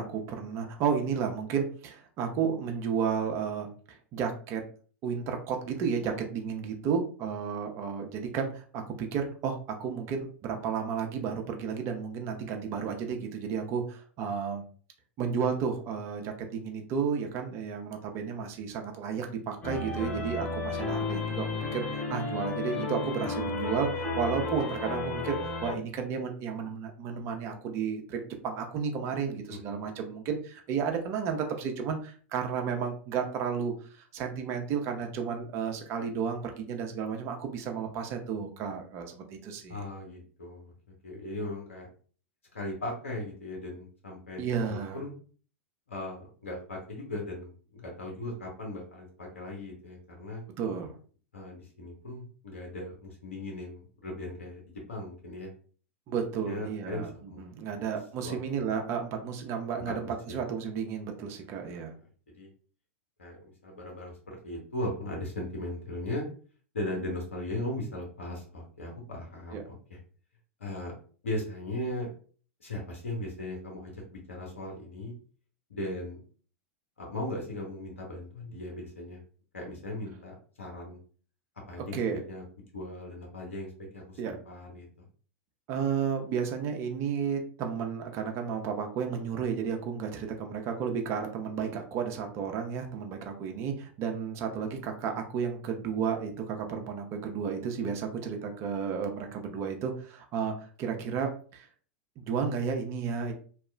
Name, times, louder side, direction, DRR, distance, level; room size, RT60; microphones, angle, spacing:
voice 1, 0.0-4.6 5.0-14.6 15.2-39.8 44.4-45.0 50.6-51.0 56.1-62.0 69.5-69.6 81.9-82.2 84.2-84.4 85.7-101.7 102.2-103.3, right 6 dB, 40° right, 4 dB, 0.6 m, -32 dB
sound 1, 19.6-25.7, left 3 dB, 20° left, 1.0 m, -33 dB
voice 2, 29.5-29.9 39.7-40.7 41.0-41.9 42.5-45.1 45.9-50.4 51.3-55.5 56.4-57.8 58.2-58.4 59.9-60.4 61.7-61.8 62.3-62.5 63.2-66.2 66.7-70.0 70.6-70.9 71.2-72.1 72.6-75.1 75.7-76.2 77.0-79.2 79.5-81.0 81.7-82.0 82.3-82.4 82.7-85.1, left 1 dB, 80° left, -1 dB, 0.8 m, -38 dB
2.8 x 2.3 x 2.2 m, 0.42 s
figure-of-eight pair, 90°, 7 cm